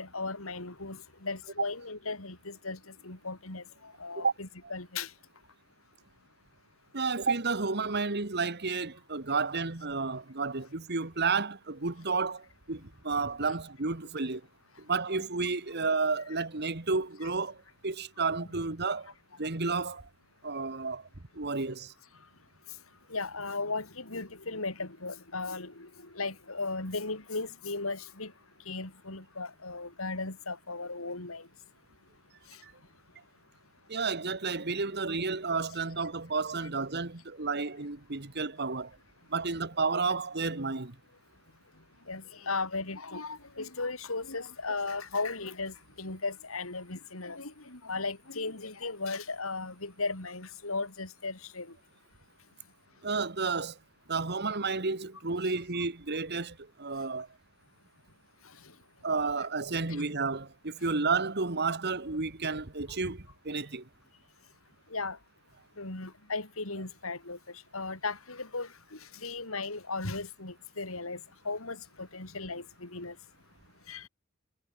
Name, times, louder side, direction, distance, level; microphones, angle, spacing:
voice 1, 0.0-5.1 23.1-28.3 28.7-31.5 42.1-51.7 64.9-65.2 65.8-67.4 67.7-73.2 73.9-74.1, left 3 dB, 80° left, 4.1 m, -36 dB
voice 2, 6.9-14.4 14.8-17.6 17.8-19.1 19.4-20.1 20.4-21.1 21.3-21.9 32.6-32.7 33.9-39.0 39.3-41.0 53.0-53.8 54.1-57.3 59.0-63.9, right 4 dB, 50° right, 1.8 m, -31 dB
head